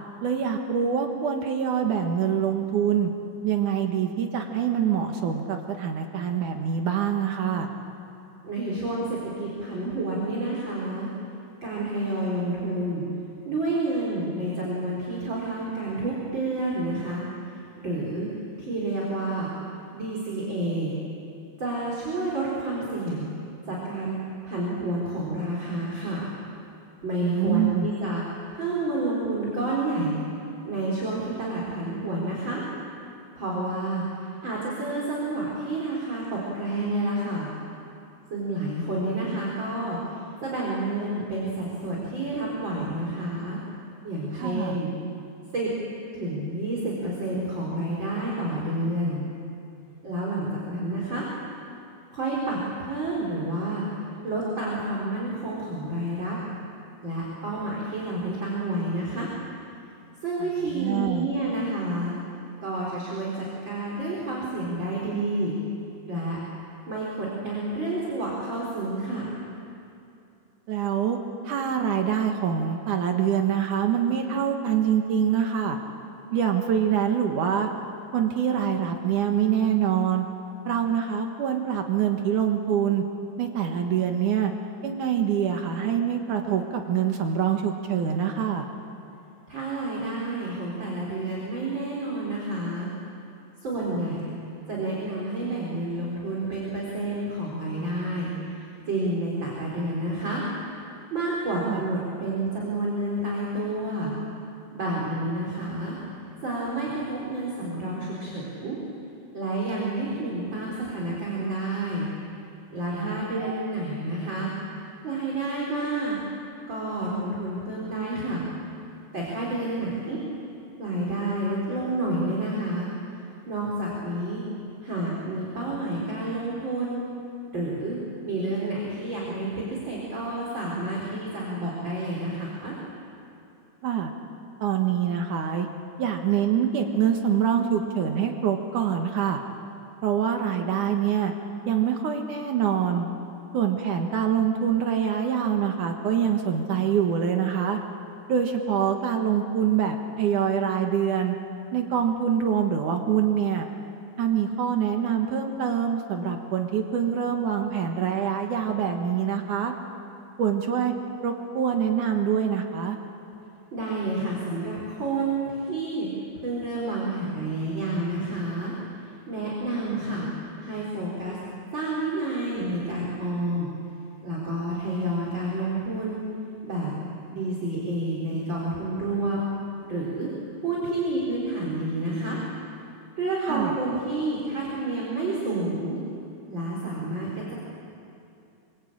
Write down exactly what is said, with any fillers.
เลยอยากรู้ว่าควรทยอยแบ่งเงินลงทุนยังไงดีที่จะให้มันเหมาะสมกับสถานการณ์แบบนี้บ้างอะค่ะในช่วงเศรษฐกิจผันผวนเนี่ยนะคะการทยอยลงทุนด้วยเงินในจำนวนที่เท่าๆกันทุกเดือนนะคะหรือที่เรียกว่า ดี ซี เอ จะช่วยลดความเสี่ยงจากการผันผวนของราคาค่ะไม่ควรที่จะเพิ่มเงินลงทุนก้อนใหญ่ในช่วงที่ตลาดผันผวนนะคะเพราะว่าอาจจะซื้อจังหวะที่ราคาตกแรงเนี่ยแหละค่ะซึ่งหลายคนเนี่ยนะคะก็จะแบ่งเงินเป็นสัดส่วนที่รับไหวนะคะอย่างเช่นสิบถึงยี่สิบเปอร์เซ็นต์ของรายได้ต่อเดือนแล้วหลังจากนั้นนะคะค่อยปรับเพิ่มหรือว่าลดตามความมั่นคงของรายรับและเป้าหมายที่เราได้ตั้งไว้นะคะซึ่งวิธีนี้เนี่ยนะคะก็จะช่วยจัดการเรื่องความเสี่ยงได้ดีและไม่กดดันเรื่องจังหวะเข้าซื้อค่ะ แล้วถ้ารายได้ของแต่ละเดือนนะคะมันไม่เท่ากันจริงๆอะค่ะอย่าง ฟรีแลนซ์ หรือว่าคนที่รายรับเนี่ยไม่แน่นอนเรานะคะควรปรับเงินที่ลงทุนในแต่ละเดือนเนี่ยยังไงดีอะคะให้ไม่กระทบกับเงินสำรองฉุกเฉินนะคะถ้ารายได้ของแต่ละเดือนไม่แน่นอนนะคะส่วนใหญ่จะแนะนำให้แบ่งเงินลงทุนเป็นเปอร์เซ็นต์ของรายได้จริงในแต่ละเดือนนะคะมากกว่ากำหนดเป็นจำนวนเงินตายตัวแบบนี้นะคะจะไม่กระทบเงินสำรองฉุกเฉินและยังไม่ถึงตามสถานการณ์ได้และถ้าเดือนไหนนะคะรายได้มากก็ลงทุนเพิ่มได้ค่ะแต่ถ้าเดือนไหนรายได้ลดลงหน่อยเนี่ยนะคะนอกจากนี้หากมีเป้าหมายการลงทุนหรือมีเรื่องไหนที่อยากเรียนเป็นพิเศษก็สามารถที่จะบอกได้เลยนะคะค่ะตอนนี้นะคะอยากเน้นเก็บเงินสำรองฉุกเฉินให้ครบก่อนค่ะเพราะว่ารายได้เนี่ยยังไม่ค่อยแน่นอนส่วนแผนการลงทุนระยะยาวนะคะก็ยังสนใจอยู่เลยนะคะโดยเฉพาะการลงทุนแบบทยอยรายเดือนในกองทุนรวมหรือว่าหุ้นเนี่ยถ้ามีข้อแนะนำเพิ่มเติมสำหรับคนที่เพิ่งเริ่มวางแผนระยะยาวแบบนี้นะคะควรช่วยรบกวนแนะนำด้วยนะคะได้เลยค่ะสำหรับคนที่เพิ่งเริ่มวางแผนระยะยาวนะคะแนะนำค่ะให้โฟกัสสร้างวินัยในการออมแล้วก็ทยอยการลงทุนแบบ ดี ซี เอ ในกองทุนรวมหรือหุ้นที่มีพื้นฐานดีนะคะเลือกกองทุนที่ค่าธรรมเนียมไม่สูงและสามารถกระจาย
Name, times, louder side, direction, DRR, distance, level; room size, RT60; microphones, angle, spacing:
voice 1, 0.2-3.1 3.4-7.7 27.2-27.9 44.3-44.8 60.6-61.3 70.7-71.2 71.4-75.8 76.3-77.7 78.1-80.3 80.7-83.0 83.4-84.5 84.8-88.7 101.7-101.8 112.9-113.7 133.8-134.1 134.6-135.7 136.0-139.4 140.0-141.3 141.7-143.1 143.5-147.8 148.3-151.4 151.7-153.7 154.2-159.7 160.4-160.9 161.2-163.0 183.4-183.7, right 8 dB, 75° right, 4 dB, 2.9 m, -25 dB
voice 2, 8.4-11.1 11.6-13.0 13.4-17.5 17.8-18.3 18.6-19.5 19.9-21.0 21.6-23.3 23.7-24.2 24.4-26.3 27.0-28.2 28.5-30.2 30.6-32.6 33.4-37.5 38.3-43.6 44.0-44.9 45.5-45.8 46.1-49.3 50.0-51.3 52.1-53.8 54.2-56.4 57.0-59.3 60.2-62.1 62.6-65.5 66.1-66.4 66.9-69.3 89.5-92.9 93.6-94.3 94.7-100.4 101.1-104.1 104.7-106.0 106.4-108.8 109.3-112.1 112.7-114.5 115.0-116.2 116.7-118.4 119.1-120.2 120.8-122.9 123.5-124.4 124.8-127.1 127.4-128.0 128.2-132.7 163.7-166.1 166.4-168.7 169.3-170.3 170.6-171.4 171.7-173.7 174.2-176.2 176.6-176.9 177.3-179.5 179.9-180.3 180.6-182.4 183.2-186.0 186.5-187.5, right 2 dB, 35° right, -5 dB, 4.8 m, -29 dB
27.0 x 24.0 x 8.8 m, 2.6 s
omnidirectional pair, 3.6 m